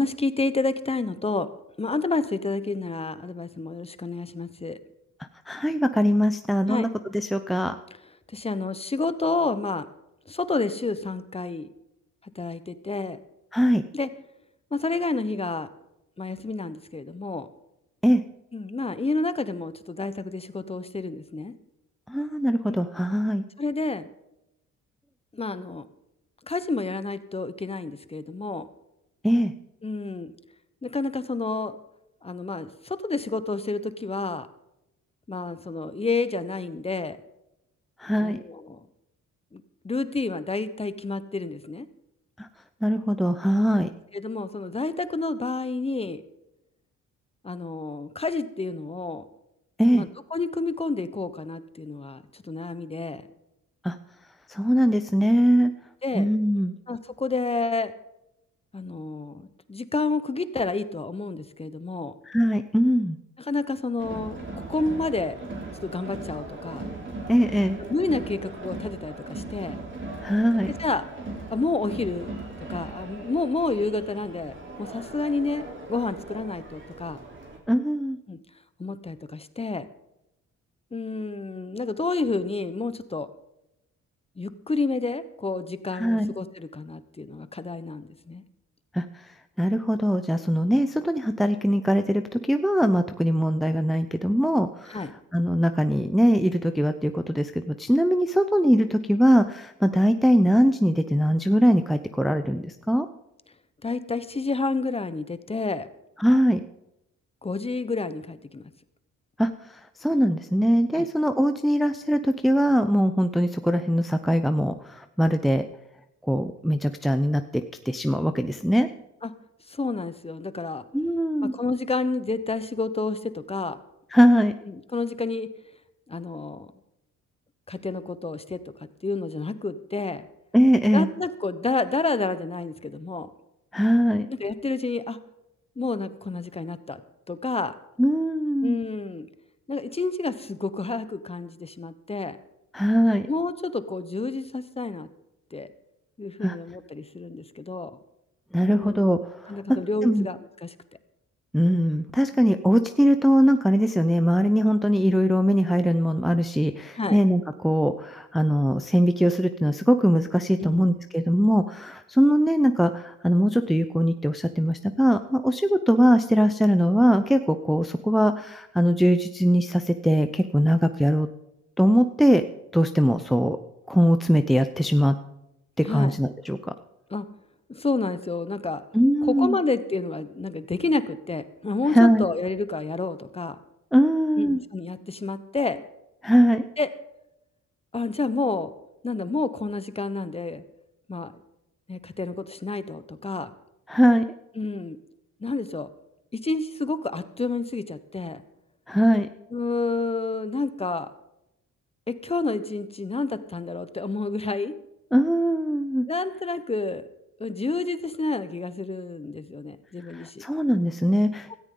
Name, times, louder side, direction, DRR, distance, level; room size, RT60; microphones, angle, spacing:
voice 1, 0.0-1.5 1.8-4.8 6.7-6.9 8.3-9.9 10.3-11.7 12.3-13.2 13.9-14.1 14.7-15.7 16.2-17.5 18.5-21.5 23.6-24.1 25.3-25.9 26.5-28.7 29.8-30.3 30.8-31.8 32.2-34.5 35.3-37.2 38.2-38.8 39.5-41.9 44.1-46.2 47.4-49.2 49.9-53.2 55.6-55.7 56.0-56.3 56.9-57.9 58.7-62.1 63.4-65.4 65.8-66.9 67.8-69.8 70.7-71.0 71.5-72.3 72.7-77.2 78.3-78.4 78.8-79.9 80.9-83.3 84.4-88.4 94.9-95.1 103.8-105.9 107.4-108.6 110.9-111.1 119.2-119.3 119.7-120.8 121.4-123.8 124.7-125.5 126.1-126.7 127.7-128.6 129.0-130.3 130.9-133.3 134.3-135.2 135.8-137.0 137.3-137.7 138.6-139.3 139.7-142.4 143.3-145.1 145.5-145.7 146.2-147.9 148.6-149.1 149.5-150.7 156.9-157.2 160.6-160.9 175.8-176.1 177.1-177.3 177.7-178.8 179.2-183.6 184.4-185.8 186.8-186.9 187.9-188.7 189.0-190.6 191.1-191.3 191.9-193.5 194.6-195.0 195.4-195.9 196.3-198.4 199.5-201.1 202.1-204.7 206.1-207.0 207.4-210.4 211.5-211.6, left 3 dB, 20° left, 13 dB, 1.0 m, -29 dB
voice 2, 5.5-6.9 7.1-7.7 13.5-13.8 18.0-18.2 22.1-23.4 29.2-29.5 38.0-38.4 42.4-42.5 42.8-43.9 49.8-50.0 53.8-54.0 54.5-55.7 56.1-56.7 62.3-63.2 67.3-67.8 70.2-70.7 77.7-78.2 85.9-86.3 88.9-89.0 89.6-95.0 95.3-103.1 106.2-106.6 109.4-109.5 110.0-115.6 116.3-118.9 120.9-121.5 124.1-124.5 130.5-131.1 133.7-134.3 138.0-138.8 142.7-143.3 146.4-146.6 148.5-149.2 149.4-149.6 150.0-150.3 151.5-171.3 171.8-172.4 172.7-173.6 173.9-175.1 175.8-176.6 178.9-179.6 181.9-182.3 183.9-184.6 186.2-186.6 193.9-194.2 198.9-199.3 205.1-206.0 210.1-211.5, equal, ahead, 8 dB, 0.6 m, -21 dB
Crowd, 64.0-77.6, right 2 dB, 40° right, 3.7 m, -38 dB
17.0 x 14.0 x 3.9 m, 0.87 s
cardioid pair, 90°, 30 cm